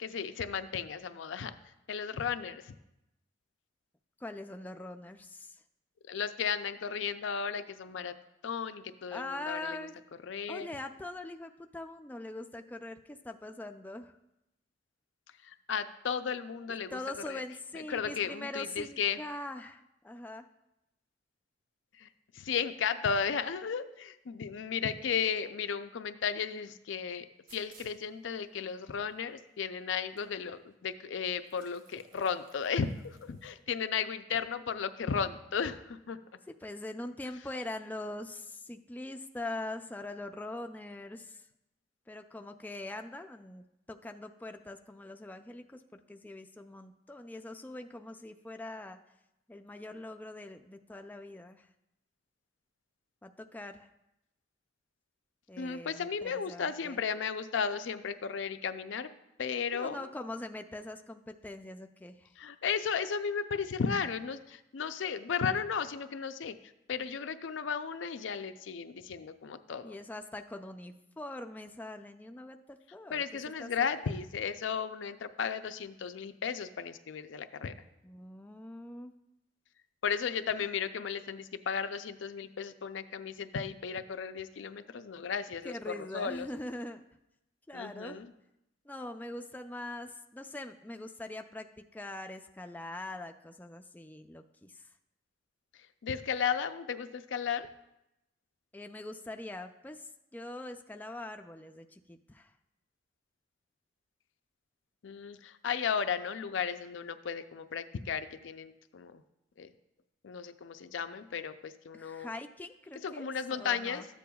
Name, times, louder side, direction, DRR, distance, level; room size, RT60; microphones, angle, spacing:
voice 1, 0.0-2.8 6.1-8.2 8.4-9.9 10.2-10.7 15.4-17.0 17.3-17.4 17.9-19.2 22.0-22.1 22.3-27.3 27.5-36.2 55.6-59.1 59.4-60.1 62.4-69.9 73.1-77.8 80.0-86.5 87.7-88.3 95.7-97.7 105.0-109.2 109.6-109.7 110.2-112.3 113.0-114.1, left 6 dB, 75° left, 10 dB, 0.5 m, -35 dB
voice 2, 4.2-5.6 9.1-9.9 10.5-14.2 16.7-20.5 36.5-41.5 42.1-49.0 49.5-51.7 53.2-53.9 55.5-57.0 59.8-62.3 69.8-73.2 73.6-74.1 78.0-79.1 85.6-87.0 87.7-88.2 88.8-94.9 98.7-102.5 111.9-114.1, left 2 dB, 10° left, 5 dB, 0.3 m, -43 dB
Opening soda can and pouring soda, 27.5-28.1 28.9-29.0 30.2-30.3 30.5-30.6 31.4-33.5, right 3 dB, 50° right, 1.6 m, -59 dB
13.5 x 8.4 x 2.3 m, 0.89 s
head